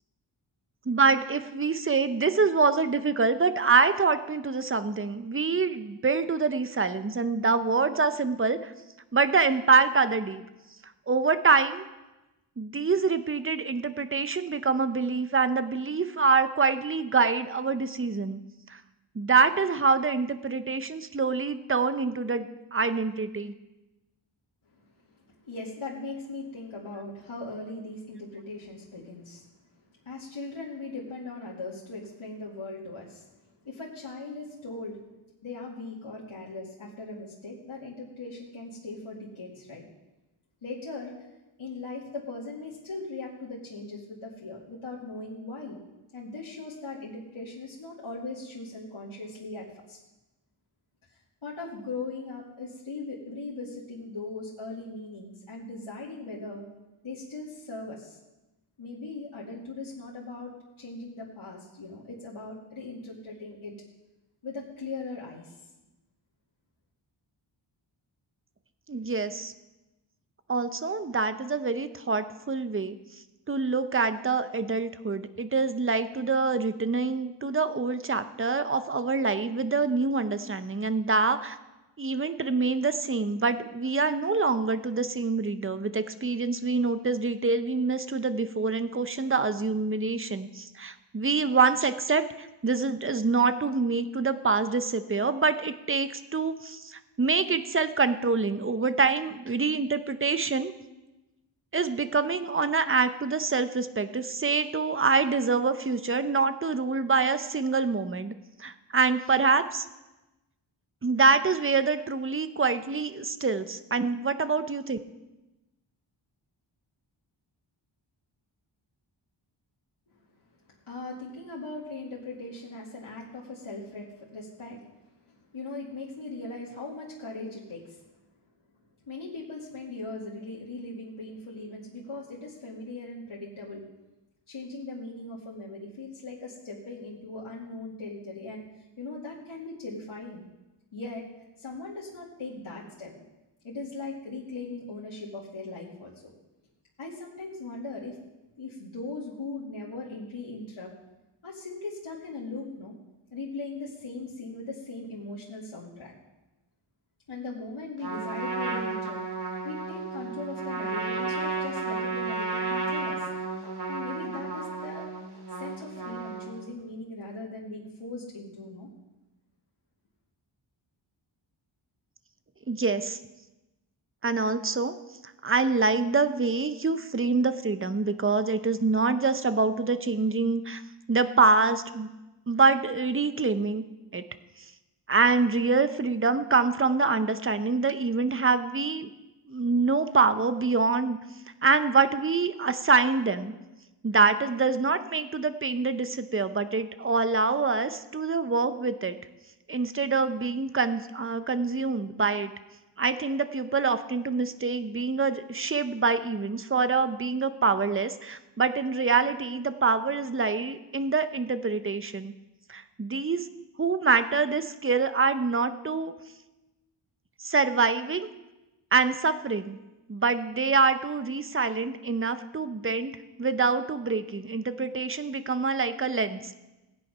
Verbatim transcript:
But if we say this is was a difficult, but I thought me to the something, we build to the resilience, and the words are simple, but the impact are the deep. Over time, these repeated interpretation become a belief, and the belief are quietly guide our decision. That is how the interpretation slowly turn into the identity. Yes, that makes me think about how early these interpretations begins. As children, we depend on others to explain the world to us. If a child is told they are weak or careless after a mistake, that interpretation can stay for decades, right? Later in life, the person may still react to the changes with the fear without knowing why. And this shows that interpretation is not always chosen consciously at first. Part of growing up is revi- revisiting those early meanings and deciding whether they still serve us. Maybe adulthood is not about changing the past, you know, it's about reinterpreting it with a clearer eyes. Yes. Also, that is a very thoughtful way to look at the adulthood. It is like to the returning to the old chapter of our life with the new understanding, and the event remain the same, but we are no longer to the same reader. With experience, we notice detail we missed to the before and question the assumption we once accept. This is, is not to make to the past disappear, but it takes to make itself controlling. Over time, reinterpretation is becoming on an act to the self-respect. To say to I deserve a future, not to rule by a single moment. And perhaps that is where the truly quietly stills. And what about you think? Uh, thinking about reinterpretation as an act of a self respect, you know, it makes me realize how much courage it takes. Many people spend years rel- reliving painful events because it is familiar and predictable. Changing the meaning of a memory feels like a stepping into unknown territory, and you know that can be terrifying. Yet, someone does not take that step. It is like reclaiming ownership of their life, also. I sometimes wonder if, if those who never re-interrupt are simply stuck in a loop, no? Replaying the same scene with the same emotional soundtrack. And the moment we decide to re-interrupt, we take control of the memory instead of just letting the memory control us. And maybe that is the sense of freedom, choosing meaning rather than being forced into, no? Yes. And also, I like the way you frame the freedom, because it is not just about the changing the past but reclaiming it. And real freedom comes from the understanding the event have we no power beyond and what we assign them. That is, does not make to the pain the disappear, but it allow us to the work with it instead of being cons- uh, consumed by it. I think the people often to mistake being a, shaped by events for a, being a powerless, but in reality, the power is lie in the interpretation. These who matter this skill are not to surviving and suffering, but they are to resilient enough to bend without to breaking. Interpretation become a, like a lens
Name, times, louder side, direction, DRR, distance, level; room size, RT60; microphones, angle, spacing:
voice 1, 0.9-8.7 9.1-10.4 11.1-11.8 12.6-18.4 18.7-18.8 19.1-23.5 68.9-69.5 70.5-73.0 73.5-81.6 82.0-100.7 101.7-108.3 108.6-109.9 111.0-115.0 172.7-173.2 174.2-174.9 175.4-180.8 181.1-182.1 182.5-183.8 184.1-184.2 185.1-189.1 189.5-191.2 191.6-193.5 194.0-199.1 199.7-202.5 203.0-212.3 212.7-213.5 213.8-216.1 217.4-218.3 218.9-219.8 220.1-223.1 223.4-226.6, right 4 dB, 25° right, 11 dB, 0.7 m, -25 dB
voice 2, 25.4-29.5 30.0-33.3 33.6-35.1 35.4-39.8 40.6-41.1 41.6-45.8 46.1-50.0 51.4-56.7 57.0-58.2 58.8-63.7 64.4-65.6 120.1-120.2 120.9-124.8 125.3-128.0 129.1-133.9 134.5-138.7 139.0-140.4 140.9-141.2 141.6-143.1 143.6-146.3 147.0-148.2 148.6-150.9 151.4-153.0 153.3-156.1 157.3-159.2 159.6-163.3 163.9-165.1 165.5-168.9, left 3 dB, 80° left, -5 dB, 2.3 m, -39 dB
Trumpet, 158.0-166.7, right 4 dB, 55° right, 2.6 m, -33 dB
18.0 x 8.7 x 5.6 m, 1.0 s
wide cardioid pair, 95°, 49 cm